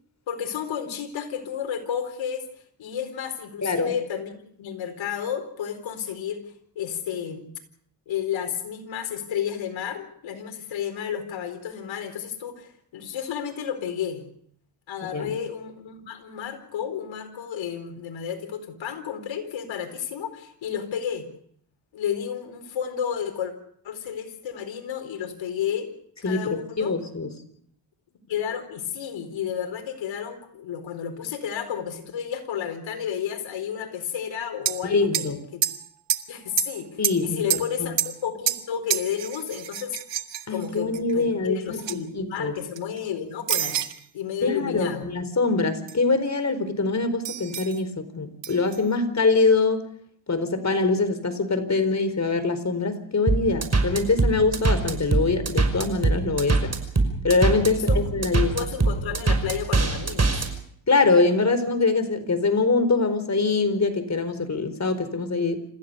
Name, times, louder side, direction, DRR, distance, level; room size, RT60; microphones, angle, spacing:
voice 1, 0.3-2.5 2.8-6.4 6.7-7.5 8.1-14.3 14.9-21.3 21.9-23.5 23.8-25.9 26.2-27.0 28.3-35.6 36.3-38.0 38.2-40.0 40.5-43.8 44.1-45.1 57.6-58.1 58.4-60.4, left 8 dB, 80° left, 6 dB, 4.4 m, -31 dB
voice 2, 3.6-3.9 15.1-15.3 26.2-26.5 26.8-27.3 34.9-35.4 37.0-38.0 40.5-41.8 42.1-42.5 44.4-49.8 50.3-56.7 57.2-58.5 60.9-65.6, left 3 dB, 35° left, 10 dB, 4.4 m, -23 dB
sound 1, 34.7-34.8 35.1-35.3 35.6-36.3 36.6-37.2 37.5-38.7 38.9-41.1 41.7-42.0 42.4-43.0 43.5-44.0 45.9-46.0 47.2-47.8 48.4-48.8, right 10 dB, 70° right, 1.7 m, -28 dB
sound 2, 53.3-60.5, right 3 dB, 35° right, 5.6 m, -22 dB
28.0 x 15.5 x 7.0 m, 0.65 s
cardioid pair, 65°, 45 cm